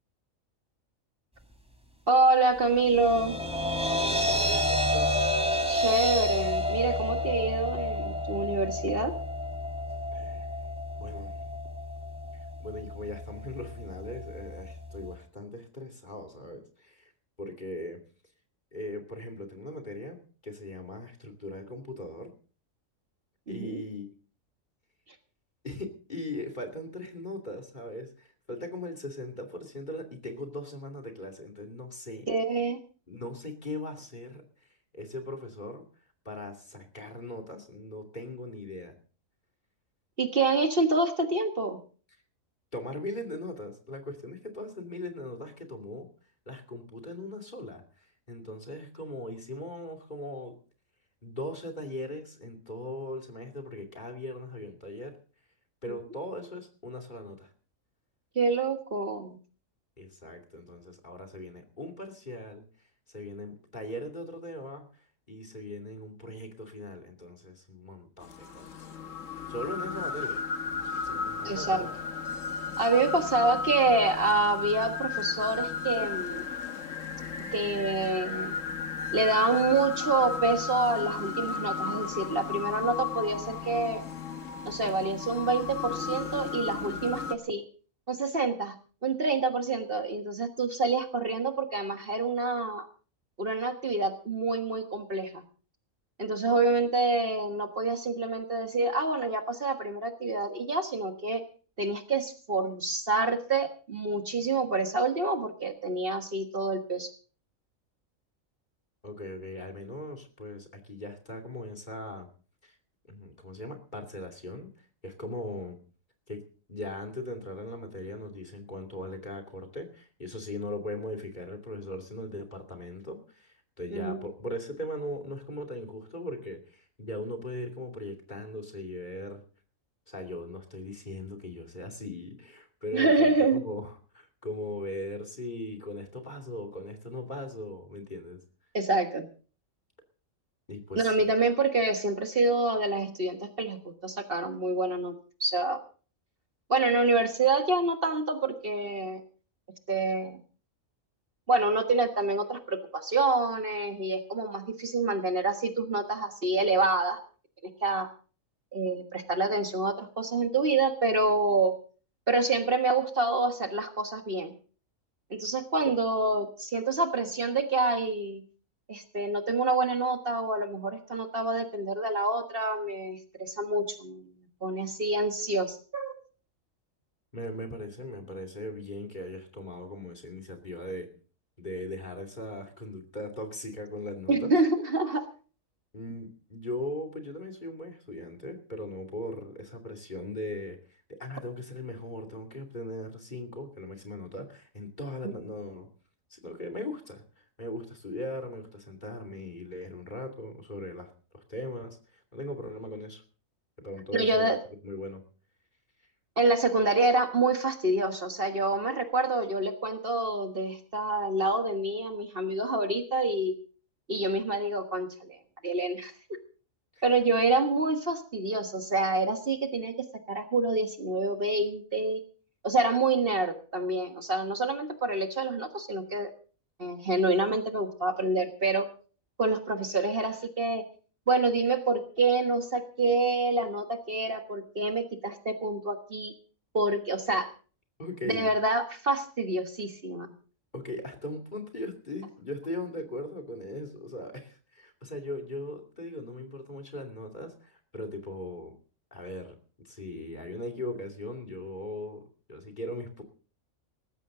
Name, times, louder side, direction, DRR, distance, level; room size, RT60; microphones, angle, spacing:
voice 1, 2.1-3.4 5.6-9.1 23.5-23.8 32.3-32.8 40.2-41.8 55.9-56.0 58.3-59.4 71.4-71.9 72.8-76.4 77.5-78.5 79.1-84.0 84.6-87.6 88.1-88.7 89.0-92.9 93.4-95.4 96.2-101.4 101.8-107.1 123.9-124.2 132.9-133.6 138.7-139.3 140.9-145.1 145.4-145.8 146.7-149.2 149.9-150.4 151.5-157.2 157.6-158.1 158.7-161.7 162.3-164.5 165.3-168.4 168.9-174.3 174.6-176.1 184.3-185.3 204.1-204.6 206.4-213.5 214.1-215.4 215.6-216.1 217.0-219.9 220.3-222.2 222.6-226.3 226.8-228.9 229.4-230.8 231.3-236.3 236.7-237.5 238.2-240.3, right 3 dB, 45° right, 6 dB, 1.7 m, -27 dB
sound 1, 2.8-15.1, left 1 dB, 5° right, 3.1 m, -30 dB
voice 2, 4.2-5.4 10.1-10.6 11.0-11.6 12.6-17.1 17.4-18.0 18.7-22.3 23.5-24.1 25.6-32.3 33.1-34.4 34.9-35.8 36.2-38.9 42.7-46.1 46.5-47.8 48.3-50.6 51.2-55.1 55.8-57.5 60.0-62.6 63.1-64.8 65.3-68.7 69.5-70.4 71.0-72.0 109.0-112.3 112.6-112.7 113.1-114.7 115.0-115.8 116.3-116.4 116.7-129.4 130.1-138.4 140.7-141.1 177.3-181.1 181.6-184.5 185.9-190.8 191.2-195.9 196.3-197.2 197.6-203.2 203.8-204.5 204.8-205.2 217.0-217.1 238.0-238.5 240.7-248.7 249.1-249.5 249.8-252.2 252.5-253.2, left 1 dB, 35° left, 3 dB, 2.8 m, -39 dB
sound 2, 68.2-87.4, left 6 dB, 70° left, 1.6 m, -35 dB
19.0 x 14.5 x 3.8 m, 0.39 s
omnidirectional pair, 1.4 m